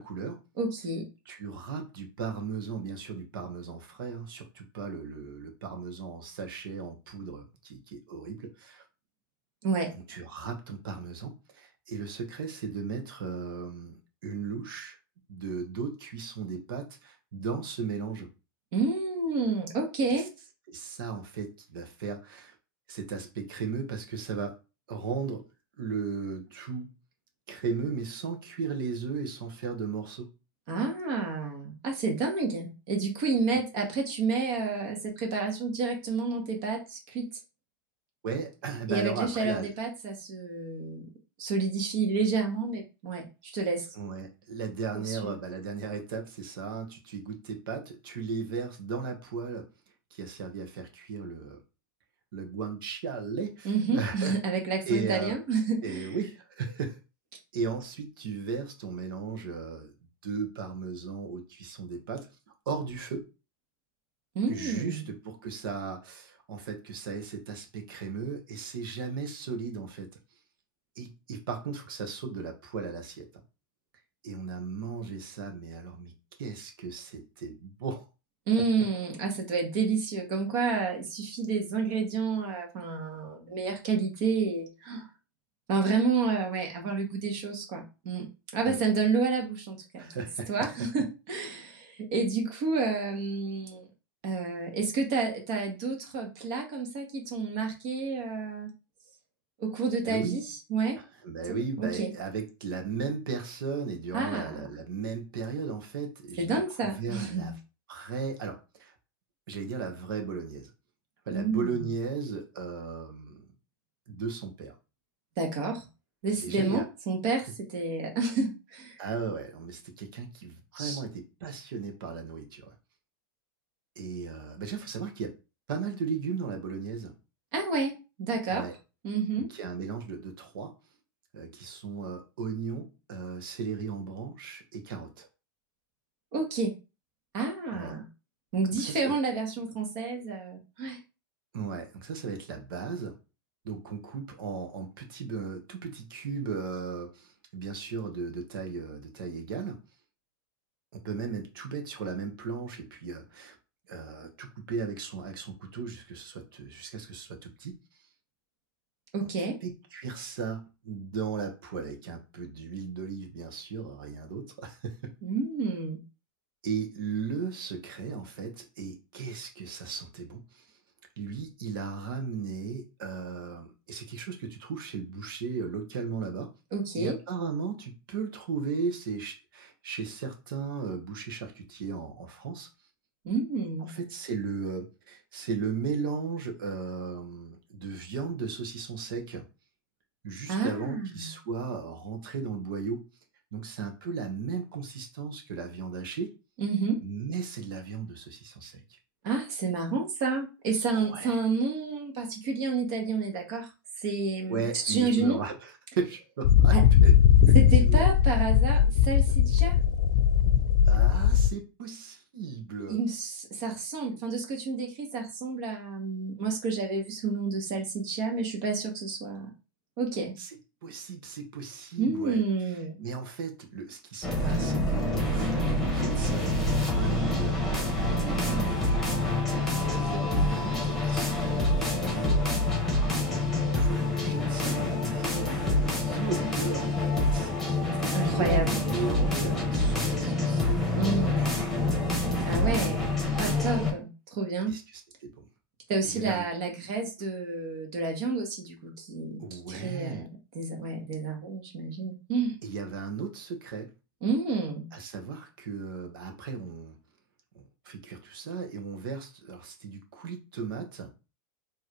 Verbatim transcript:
couleur. OK. Tu râpes du parmesan, bien sûr du parmesan frais, hein, surtout pas le le le parmesan en sachet, en poudre qui qui est horrible. Ouais. Donc tu râpes ton parmesan et le secret, c'est de mettre, hem, une louche de d'eau de cuisson des pâtes dans ce mélange. Mmh, Et OK. c'est ça, en fait, qui va faire cet aspect crémeux parce que ça va rendre le tout crémeux, mais sans cuire les œufs et sans faire de morceaux. Ah! Ah, c'est dingue! Et du coup, ils mettent après tu mets, heu, cette préparation directement dans tes pâtes cuites? Ouais, bah, Et avec alors la après chaleur la des pâtes, ça se solidifie légèrement, mais ouais, je te laisse ouais, la dernière, heu, poursuivre. bah, la dernière étape, c'est ça, hein, tu tu égouttes tes pâtes, tu les verses dans la poêle qui a servi à faire cuire le le guanciale Mmh avec l'accent et heu italien. et oui et ensuite tu verses ton mélange, heu, de parmesan aux cuissons des pâtes hors du feu, Mmh. juste pour que ça en fait, que ça ait cet aspect crémeux et c'est jamais solide, en fait et et par contre, il faut que ça saute de la poêle à l'assiette, hein et on a mangé ça, mais alors, mais qu'est-ce que c'était bon! Mmh. Ah, ça doit être délicieux. Comme quoi, heu, il suffit des ingrédients, heu, enfin, de meilleure qualité et enfin vraiment, heu, ouais, avoir le goût des choses, quoi. Mmh. Ah bah, ça Mmh. me donne l'eau à la bouche, en tout cas, toute cette histoire. Et du coup, hem, heu, est-ce que tu as tu as d'autres plats comme ça qui t'ont marqué, heu, au cours de Beh ta oui, vie? Ouais? bah Tu oui, bah, OK. avec la même personne et durant la la Ah! la même période, en fait, C'est j'ai dingue ça! découvert la vraie alors, j'allais dire la vraie bolognaise. Enfin, la Mmh. bolognaise, hem, de son père. D'accord. Déjà, il y Décidément, a son père, c'était ah ouais, ouais, non, mais c'était quelqu'un qui vraiment était passionné par la nourriture, ouais et heu, bah, déjà, il faut savoir qu'il y a pas mal de légumes dans la bolognaise. Ah ouais, Ouais, d'accord. Mmh. donc il y a un mélange de de trois, heu, qui sont, heu, oignons, heu, céleri en branches et carottes. OK. Ouais, Ah! Donc donc ça, différent de c'est la version française, heu, ouais. ouais, donc ça, ça va être la base. Donc on coupe en en petits be tout petits cubes, heu, bien sûr de de taille, heu, de taille égale. On peut même être tout bête sur la même planche et puis, heu heu, tout couper avec son avec son couteau jusque ce soit t jusqu'à ce que ce soit tout petit. On OK. fait cuire ça dans la poêle avec un peu d'huile d'olive, bien sûr, rien d'autre. Mmh. Et le secret, en fait et qu'est-ce que ça sentait bon! Lui, il a ramené, heu et c'est quelque chose que tu trouves chez le boucher, heu, localement là-bas et OK. apparemment tu peux le trouver, c'est ch chez certains, heu, bouchers charcutiers en en France. En Mmh. fait, c'est le, heu, c'est le mélange, hem, de viande de saucisson sec, juste avant qu'il Ah! soit rentré dans le boyau. Donc c'est un peu la même consistance que la viande hachée, Mmh. mais c'est de la viande de saucisson sec. Ah, c'est marrant ça et ça a un ça a Ouais, un nom particulier en Italie, on est d'accord? C'est, mmh, tu ouais, te mais souviens je du me nom? rapp je me Ah, rappelle c'était pas effectivement. par hasard salsiccia? Ah, c'est Il me possible! s ça ressemble, enfin de ce que tu me décris, ça ressemble à, mmh, moi ce que j'avais vu sous le nom de salsiccia, mais je suis pas sûre que ce soit OK. C'est possible, c'est possible, ouais. Mmh. Mais en fait, le ce qui se passe, c'est que quand on jette ça dans une poêle ça fait quand on jette ça dans la poêle, oh là là, c'est c'est Incroyable. mélangé avec ce saucisson Mmh. blanche. Ah ouais, ah top, trop bien. Qu'est-ce que c'était bon! Puis tu as aussi Et la hem, la graisse de de la viande aussi du coup qui qui crée, heu, ouais des a ouais, des arômes j'imagine. Mmh. et il y avait un autre secret, Mmh. à savoir que, heu, bah, après on on fait cuire tout ça et on verse alors c'était du coulis de tomate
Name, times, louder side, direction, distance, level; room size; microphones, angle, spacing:
voice 1, 0.0-0.4 1.2-8.8 9.9-15.0 15.3-18.3 20.2-20.3 20.7-22.5 22.9-24.5 24.9-25.4 25.8-26.9 27.5-30.3 38.2-39.7 43.9-49.7 50.1-51.6 52.3-54.3 54.9-55.4 55.8-57.0 57.5-62.3 62.7-63.2 64.5-70.1 71.0-73.3 74.2-76.1 76.4-78.1 88.6-88.8 90.0-90.5 100.0-100.4 101.0-106.5 106.8-107.5 107.9-108.9 109.5-110.7 111.3-113.5 114.1-114.7 116.4-116.8 119.0-122.7 123.9-125.3 125.7-127.1 128.5-128.7 129.5-130.7 131.3-135.3 137.7-137.9 138.8-139.1 141.5-143.1 143.6-149.8 150.9-153.6 153.9-157.8 159.2-159.3 159.6-165.0 166.6-170.7 171.2-176.5 176.9-182.7 183.9-189.5 190.2-193.0 193.5-196.3 197.0-199.0 200.9-201.3 204.5-206.8 207.0-207.1 207.5-208.1 210.8-213.0 220.4-220.5 220.8-222.4 223.0-227.7 228.0-232.5 232.8-233.4 233.6-237.7 238.0-241.0 241.2-243.1 244.7-245.5 246.0-246.5 249.4-250.2 252.6-253.9 254.9-257.0 257.5-261.1, right 5 dB, 70° right, 1.4 m, -36 dB
voice 2, 0.6-1.1 9.6-9.9 18.7-20.3 30.7-37.2 38.9-41.1 41.4-43.9 45.1-45.3 53.6-56.1 64.4-65.1 78.5-85.1 85.7-88.3 88.5-90.1 90.5-93.9 94.2-98.7 99.6-101.0 101.5-102.1 104.1-104.6 106.4-107.5 111.3-111.8 115.4-115.8 116.2-119.0 120.8-121.0 127.5-127.9 128.2-128.6 129.0-129.5 136.3-136.7 137.3-138.0 138.5-141.0 159.1-159.6 165.2-166.0 176.7-177.2 183.2-183.9 190.5-191.3 196.6-197.0 199.2-203.7 204.0-205.4 206.7-206.8 207.5-209.8 212.9-219.5 220.0-220.4 222.0-223.0 238.1-238.8 241.0-241.7 242.4-243.1 243.4-244.7 245.9-250.3 250.5-252.6 254.2-254.9, right 4 dB, 50° right, 1.8 m, -30 dB
sound 1, 206.4-211.5, left 9 dB, 60° left, 0.5 m, -19 dB
sound 2, 224.2-243.9, left 2 dB, 5° left, 1.6 m, -27 dB
4.7 x 3.2 x 3.2 m
supercardioid pair, 145°, 12 cm